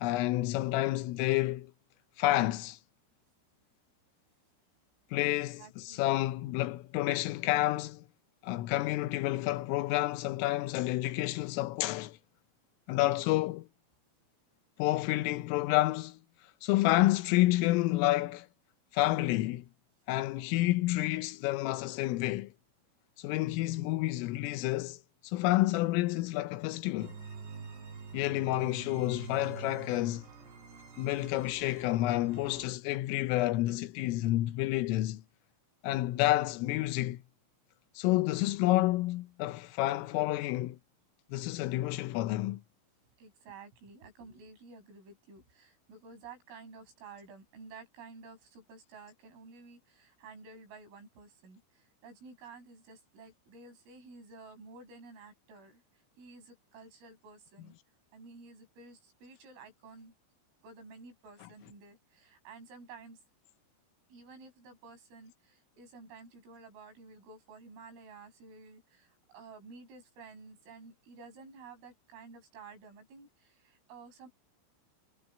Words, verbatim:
and sometimes their fans place some blood donation camps, uh, community welfare programs sometimes, and educational support, and also poor fielding programs. So fans treat him like family, and he treats them as the same way. So when his movies releases, so fans celebrates it like a festival. Early morning shows, firecrackers, milk abhishekam, and posters everywhere in the cities and villages, and dance music. So this is not a fan following. This is a devotion for them. Exactly. I completely agree with you because that kind of stardom and that kind of superstar can only be handled by one person. Rajnikant is just like they'll say he's a, more than an actor. He is a cultural person. I mean, he is a pir- spiritual icon for the many person in there. And sometimes even if the person is sometimes you told about he will go for Himalayas, he will uh, meet his friends, and he doesn't have that kind of stardom. I think uh, some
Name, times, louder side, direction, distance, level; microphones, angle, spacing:
voice 1, 0.0-1.7 2.2-2.8 5.1-8.1 8.4-12.2 12.9-13.7 14.8-16.2 16.6-18.5 18.9-19.7 20.1-22.5 23.2-27.2 28.1-30.3 31.0-35.2 35.8-37.2 38.0-40.8 41.3-42.6, left 17 dB, 90° left, 3.6 m, -29 dB
voice 2, 5.3-6.0 43.2-55.8 56.2-57.8 58.1-60.1 60.6-63.2 64.1-74.3, right 4 dB, 85° right, 10.0 m, -52 dB
sound 1, 27.0-32.7, right 5 dB, 60° right, 7.6 m, -46 dB
omnidirectional pair, 5.7 m